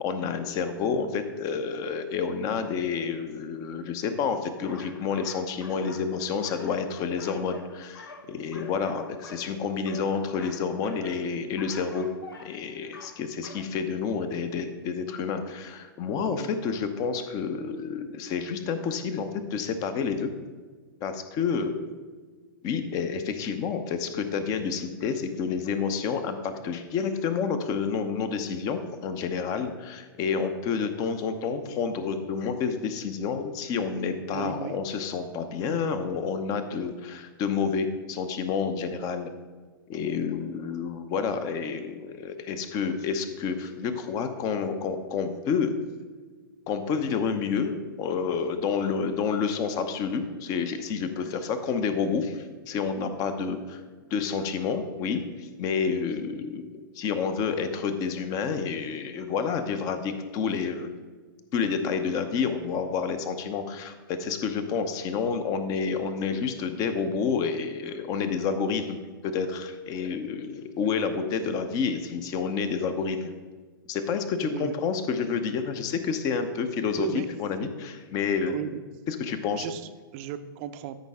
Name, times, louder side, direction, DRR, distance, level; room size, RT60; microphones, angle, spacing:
voice 1, 0.0-12.1 12.4-20.3 21.0-21.7 22.6-39.3 39.9-45.8 46.7-53.8 54.1-60.9 61.5-73.3 73.9-78.6 79.1-79.7, left 5 dB, 30° left, 9 dB, 0.8 m, -29 dB
sound 1, 4.6-6.1 6.3-7.7 7.9-9.5 9.8-11.2 11.6-12.5 12.8-13.2 13.4-13.6, left 2 dB, 75° left, 1.3 m, -45 dB
voice 2, 34.3-34.7 74.4-74.7 77.0-77.3 78.5-78.8 79.5-81.0, right 10 dB, 35° right, 10 dB, 0.6 m, -35 dB
13.0 x 5.4 x 3.7 m, 1.4 s
figure-of-eight pair, 105°, 12 cm